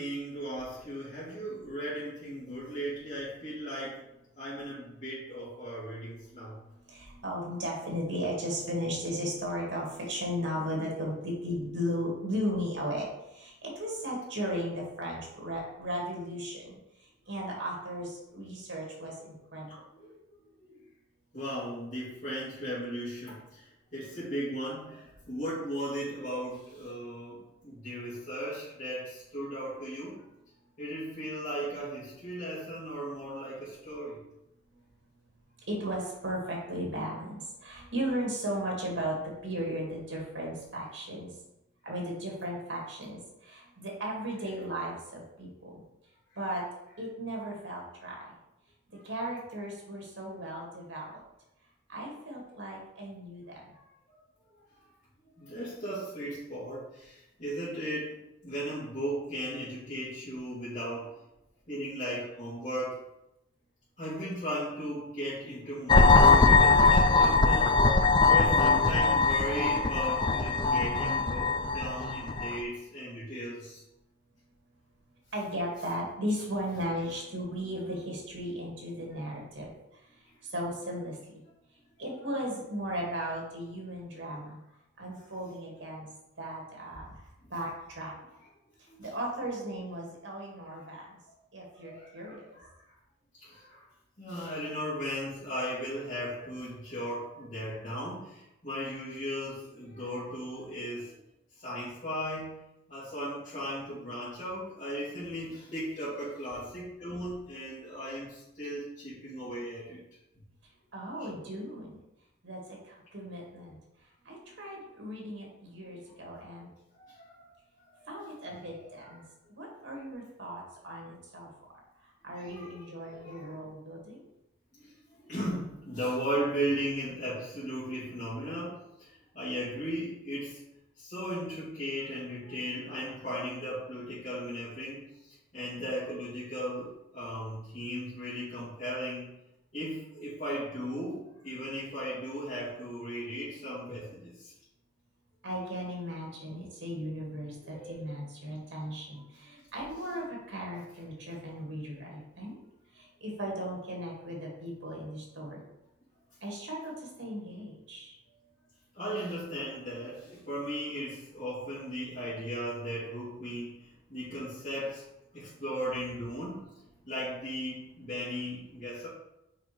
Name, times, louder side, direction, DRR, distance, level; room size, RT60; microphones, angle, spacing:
voice 1, 0.0-4.0 4.4-6.6 19.7-20.1 20.5-20.8 21.3-30.3 30.8-34.2 53.7-54.2 55.4-61.2 61.7-63.0 64.0-73.8 88.9-89.1 90.7-90.8 91.7-92.7 93.4-93.8 94.2-101.1 101.6-102.6 102.9-110.0 111.2-111.3 116.9-117.5 117.8-118.1 118.9-119.0 122.2-123.6 124.7-130.6 131.0-139.3 139.7-144.5 147.6-148.1 149.5-149.6 158.9-165.0 165.3-166.7 167.0-169.1, equal, 40° left, -13 dB, 2.7 m, -37 dB
voice 2, 6.9-16.7 17.3-19.7 35.7-41.3 41.8-45.8 46.4-46.6 47.0-48.3 49.0-51.2 51.9-53.7 75.3-79.7 80.4-81.3 82.0-84.6 85.0-86.1 86.4-87.2 87.5-88.1 89.0-91.1 91.5-92.6 110.9-112.0 112.4-113.8 114.3-116.7 118.1-119.2 119.5-121.5 122.2-124.3 145.4-152.6 152.9-155.6 156.4-158.1, equal, 75° right, -2 dB, 2.4 m, -36 dB
Alien Alarm, 65.9-72.6, left 3 dB, 25° left, 0.4 m, -22 dB
5.7 x 5.1 x 4.6 m, 0.89 s
head